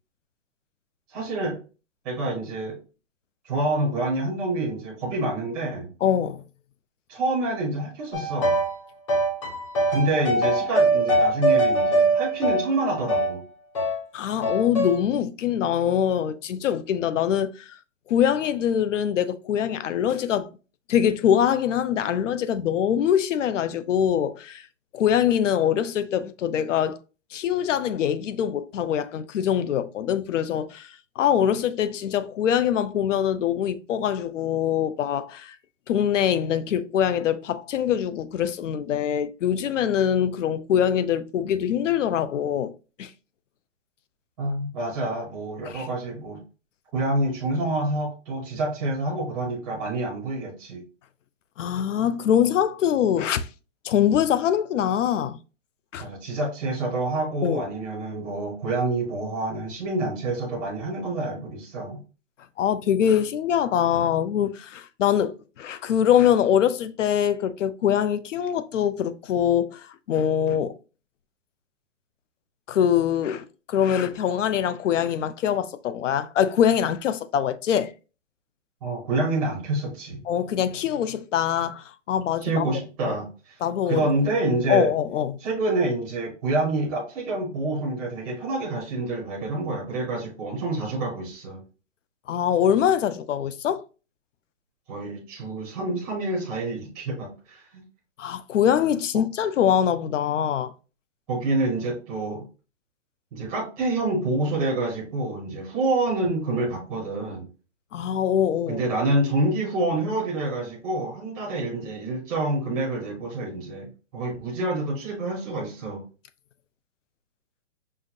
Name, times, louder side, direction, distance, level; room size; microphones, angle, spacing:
voice 1, 1.1-1.6 2.0-2.8 3.4-5.9 7.1-8.6 9.9-13.4 44.4-46.4 46.9-50.8 56.0-62.0 78.8-80.2 82.4-83.5 83.8-84.9 85.4-91.6 94.9-97.8 99.1-99.2 101.3-102.4 103.3-107.5 108.7-113.9 114.1-116.0, right 2 dB, 5° right, 0.6 m, -27 dB
voice 2, 6.0-6.4 14.1-17.8 18.1-20.5 20.9-24.6 24.9-27.0 27.3-35.6 35.9-42.7 43.0-43.1 45.6-45.9 51.6-53.5 53.8-55.4 55.9-56.1 57.4-57.7 62.6-70.8 72.7-77.9 80.2-82.7 83.1-83.2 83.6-84.1 84.5-85.4 92.3-93.8 98.2-100.7 107.9-108.8, left 9 dB, 80° left, 0.6 m, -23 dB
sound 1, 8.1-8.8 9.1-13.3 13.7-14.0 14.4-15.0, right 2 dB, 25° left, 0.9 m, -22 dB
5.6 x 2.6 x 2.6 m
hypercardioid pair, 175°, 37 cm